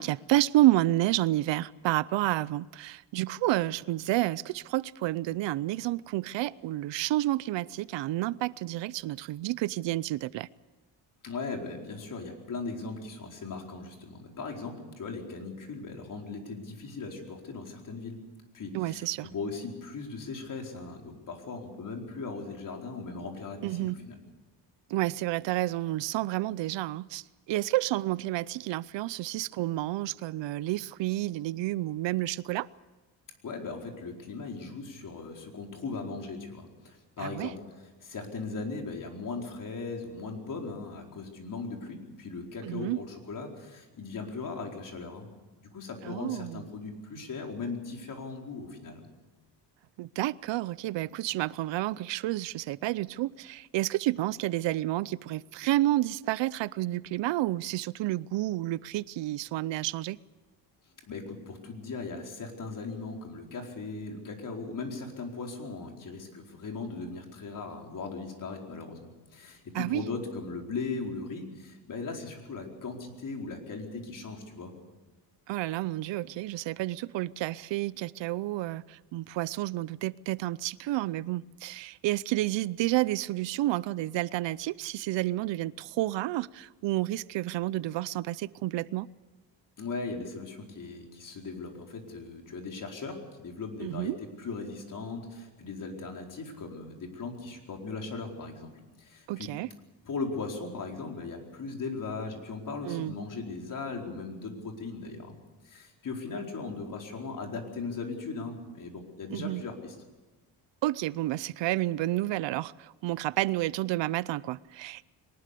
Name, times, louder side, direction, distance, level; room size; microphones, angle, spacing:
voice 1, 0.0-10.5 18.7-19.3 23.6-24.0 24.9-27.2 27.5-32.7 37.2-37.5 42.6-43.0 46.0-46.6 50.0-60.2 69.7-70.0 75.5-89.1 93.8-94.2 99.3-99.7 102.8-103.1 109.3-109.6 110.8-115.0, right 16 dB, 75° right, 0.7 m, -30 dB
voice 2, 11.2-18.2 18.5-24.2 33.4-45.3 45.7-49.0 61.1-74.7 89.8-94.1 94.4-98.7 99.0-99.5 100.0-105.4 105.6-110.0, left 4 dB, 45° left, 4.6 m, -38 dB
22.5 x 20.0 x 6.9 m
cardioid pair, 125°, 44 cm